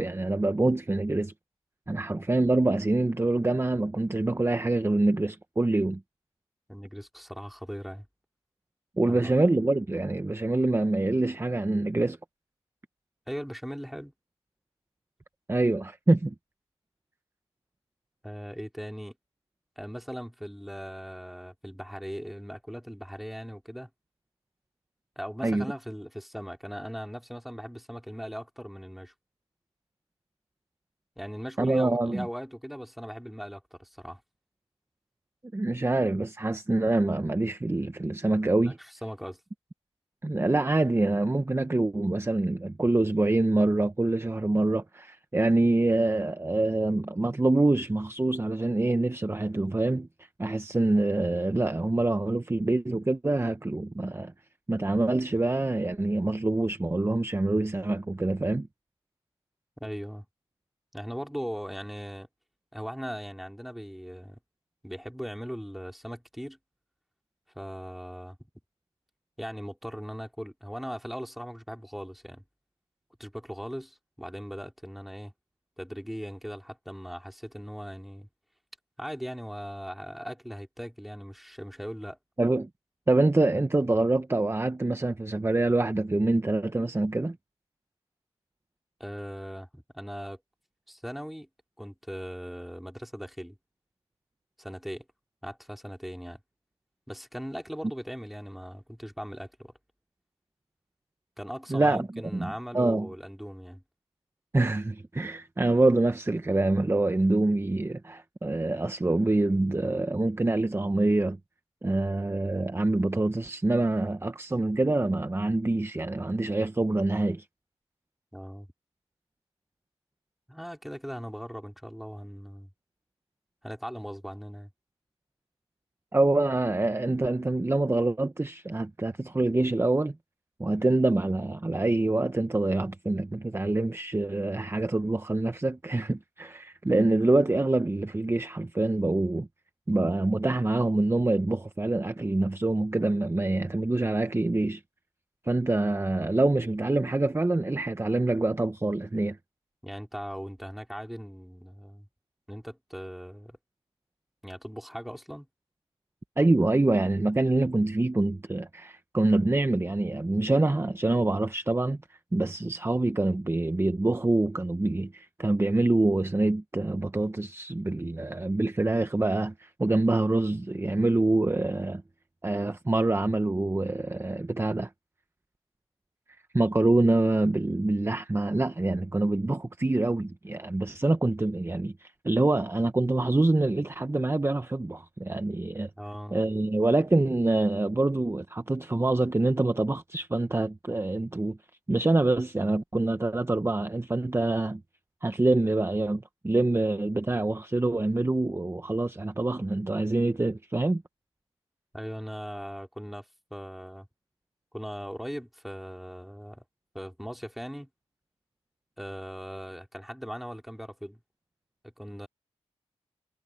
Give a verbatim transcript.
يعني انا بموت في النجريسكو. انا حرفيا الاربع سنين بتوع الجامعه ما كنتش باكل اي حاجه غير النجريسكو كل يوم. النجريسكو الصراحة خطيرة يعني. أنا والبشاميل برضه، يعني البشاميل ما, ما يقلش حاجه عن النجريسكو. أيوة البشاميل حلو. ايوه. آه إيه تاني؟ آه مثلا في ال في البحرية، المأكولات البحرية يعني وكده. أو مثلا ايوه. خلينا في ال- في السمك. أنا أنا عن نفسي مثلا بحب السمك المقلي أكتر من المشوي. يعني المشوي ليه أو... ليه انا أوقات وكده، بس أنا بحب المقلي أكتر الصراحة. مش عارف، بس حاسس ان انا ما- ماليش في ال- في السمك قوي. مالكش في السمك أصلا. لا عادي، انا ممكن اكله مثلا كل اسبوعين مره، كل شهر مره. يعني آه، آه، ما اطلبوش مخصوص علشان ايه نفسي راحت له، فاهم. احس ان آه، لا هما لو عملوه في البيت وكده هاكله، ما ما اتعملش بقى يعني ما اطلبوش، ما اقول لهمش يعملوا لي سمك وكده، فاهم. أيوة. احنا برضو يعني، هو احنا يعني عندنا بي... بيحبوا يعملوا السمك كتير. ف يعني مضطر ان انا اكل. هو انا في الاول الصراحه ما كنتش بحبه خالص يعني، كنتش باكله خالص. وبعدين بدات ان انا ايه، تدريجيا كده لحد ما حسيت ان هو يعني عادي يعني، واكل هيتاكل يعني، مش مش هيقول لا. طب طب انت انت اتغربت او قعدت مثلا في سفرية لوحدك يومين ثلاثة مثلا كده؟ أه انا في ثانوي كنت آه، مدرسه داخلي سنتين، قعدت فيها سنتين يعني. بس كان الاكل برضه بيتعمل يعني، ما كنتش بعمل اكل برضه. كان اقصى ما لا. يمكن اه. عمله الاندومي يعني. انا برضه نفس الكلام، اللي هو اندومي، آه، اصل بيض، آه، ممكن اقلي طعمية، آه، اعمل بطاطس، انما اقصى من كده ما, ما عنديش، يعني ما عنديش اي خبرة نهائي. اه آه، كده كده هنتغرب ان شاء الله، وهن هنتعلم غصب عننا يعني. او آه، انت انت لو ما اتغلطتش هت- هتدخل الجيش الاول، وهتندم على على اي وقت انت ضيعته في انك ما تتعلمش آه، حاجة تطبخها لنفسك. لان دلوقتي اغلب اللي في الجيش حرفيا بقوا بقى متاح معاهم ان هم يطبخوا فعلا اكل لنفسهم وكده، ما ما يعتمدوش على اكل الجيش. فانت لو مش متعلم حاجه فعلا، الحق اتعلم لك بقى طبخه ولا اتنين. يعني انت وانت هناك عادي ان ان انت ت... يعني تطبخ حاجة اصلا. ايوه ايوه، يعني المكان اللي انا كنت فيه كنت كنا بنعمل، يعني مش انا عشان انا ما بعرفش طبعا، بس اصحابي كانوا بي- بيطبخوا، وكانوا بي كانوا بيعملوا صينيه بطاطس بال... بالفراخ بقى، وجنبها رز يعملوا. آه، آه، في مره عملوا آه، بتاع ده مكرونه بال... باللحمه. لا يعني كانوا بيطبخوا كتير قوي يعني، بس انا كنت يعني اللي هو انا كنت محظوظ ان لقيت حد معايا بيعرف يطبخ يعني. اه آه، ولكن آه، برضو اتحطيت في مأزق ان انت ما طبختش، فانت هت... انتوا مش انا بس، يعني كنا ثلاثة أربعة، فانت هتلم بقى، يلا لم البتاع واغسله واعمله وخلاص، احنا طبخنا، انتوا عايزين ايه تاني، فاهم. ايوه. انا كنا في كنا قريب في في في مصيف يعني. آه، كان حد معانا هو اللي كان بيعرف يطبخ. كنا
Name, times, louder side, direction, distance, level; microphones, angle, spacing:
voice 1, 0.0-1.3 1.9-6.0 9.0-12.2 15.5-16.3 25.4-25.7 31.6-32.3 35.5-38.8 40.2-50.1 50.4-54.3 54.7-58.7 82.4-82.7 83.1-87.4 101.7-102.1 102.3-103.1 104.5-111.4 111.8-117.5 126.1-130.2 130.6-139.5 139.9-144.8 145.4-149.4 156.4-172.0 172.4-174.9 176.5-185.9 186.3-191.6 191.9-194.8 195.2-201.0, right 2 dB, 25° right, 0.9 m, -25 dB
voice 2, 6.7-8.1 9.1-9.3 13.3-14.1 18.2-19.1 19.8-23.9 25.2-29.1 31.2-34.2 38.6-39.4 59.8-60.3 60.9-62.3 62.7-64.4 64.8-66.6 67.6-68.4 69.4-72.4 73.2-75.3 75.8-78.3 79.0-82.2 89.0-90.4 90.9-91.5 91.8-93.6 94.6-95.0 95.4-96.4 97.1-99.7 101.4-103.8 118.3-118.7 120.5-122.7 123.6-124.7 149.8-152.1 152.5-153.6 154.4-155.5 186.0-186.4 201.9-204.1 204.7-206.6 206.9-207.9 209.0-211.2 212.0-212.3, equal, ahead, 4.0 m, -39 dB
cardioid pair, 55°, 11 cm